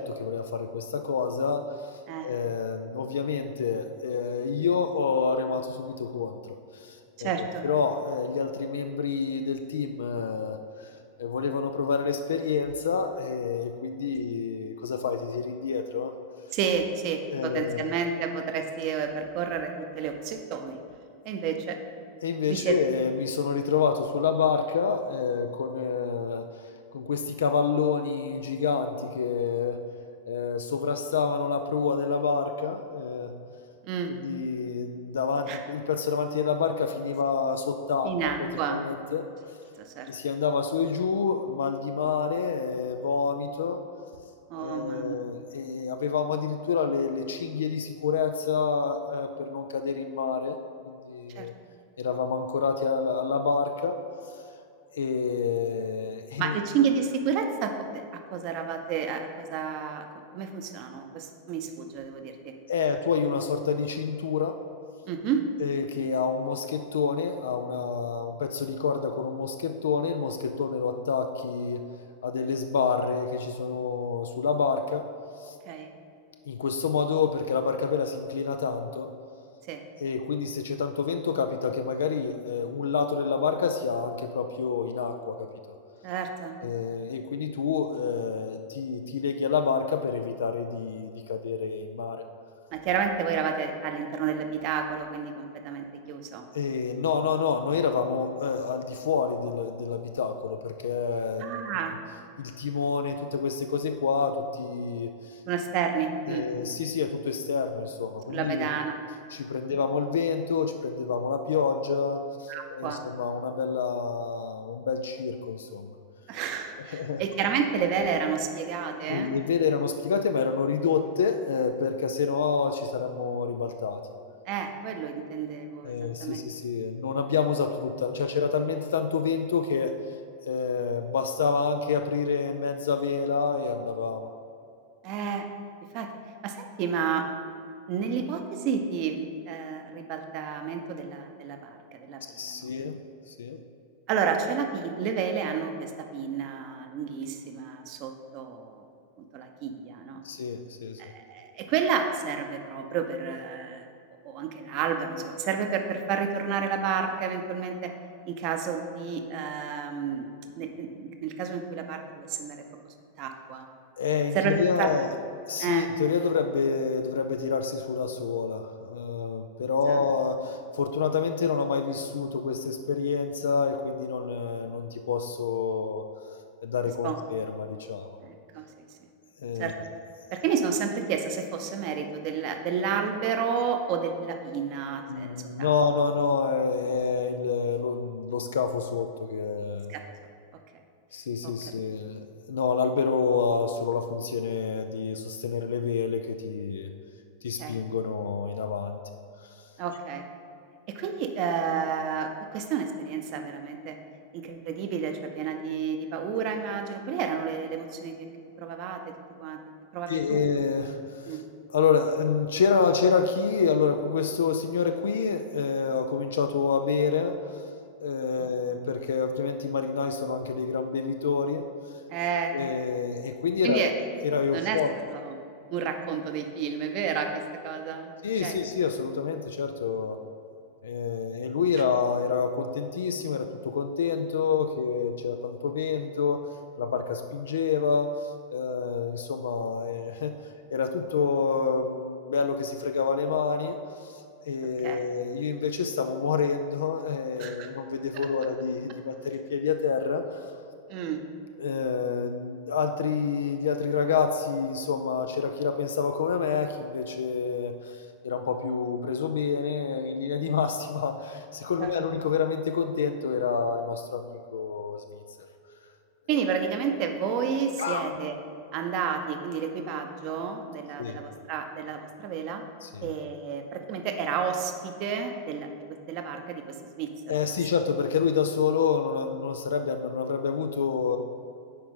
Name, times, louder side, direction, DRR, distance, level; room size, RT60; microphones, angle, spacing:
voice 1, 0.0-1.7 2.2-7.3 7.6-10.9 11.2-16.1 17.3-17.9 22.2-26.5 26.9-29.8 30.3-33.3 34.1-39.2 40.1-43.8 44.6-50.6 50.9-51.5 52.0-54.0 54.9-56.6 62.7-64.6 65.6-71.8 72.2-75.1 75.4-75.6 76.5-79.1 80.0-85.5 86.6-92.2 96.5-101.5 102.4-105.4 106.3-108.7 109.3-115.9 116.9-117.2 119.1-124.0 125.8-129.9 130.5-134.3 142.3-143.0 143.3-143.6 150.2-151.0 164.0-165.1 165.5-176.0 176.6-178.2 179.4-179.7 185.1-189.9 191.1-196.9 197.4-199.0 210.1-211.4 211.7-217.6 218.0-221.6 222.5-224.9 228.2-230.2 230.8-236.5 236.8-240.3 240.7-244.2 244.5-250.5 251.6-265.0 267.8-268.1 271.0-271.2 272.8-273.1 277.3-281.2, left 6 dB, 65° left, 8 dB, 0.3 m, -28 dB
voice 2, 7.2-7.6 16.5-20.8 21.2-21.8 22.5-22.8 33.8-34.1 35.5-35.6 38.0-38.8 39.8-40.1 44.5-45.2 51.4-51.5 56.4-60.1 60.3-62.5 65.0-65.4 75.7-75.9 79.7-79.8 86.0-86.6 92.7-96.5 101.4-102.0 105.5-106.5 108.3-109.0 112.5-113.0 116.3-119.3 124.5-126.4 135.0-135.5 135.9-136.1 136.4-137.3 137.9-142.7 144.1-148.8 149.3-150.2 151.0-153.9 154.2-157.9 158.3-160.3 160.5-162.6 163.2-163.7 164.3-164.9 165.6-165.9 169.9-170.0 177.0-177.2 178.2-178.7 179.6-179.7 180.3-185.7 189.9-190.0 191.4-191.5 197.6-197.8 199.8-200.3 200.9-204.0 204.3-208.3 208.6-209.0 209.4-209.6 209.9-210.4 211.3-211.4 218.4-218.5 222.1-222.5 223.6-223.9 224.5-224.8 225.1-225.3 225.7-228.1 228.4-228.6 244.8-245.0 247.4-247.7 250.9-251.2 261.8-261.9 266.3-268.4 268.7-272.6 273.0-277.4, right 6 dB, 40° right, 6 dB, 0.7 m, -30 dB
8.6 x 5.0 x 3.7 m, 2.5 s
figure-of-eight pair, 90°, 0 cm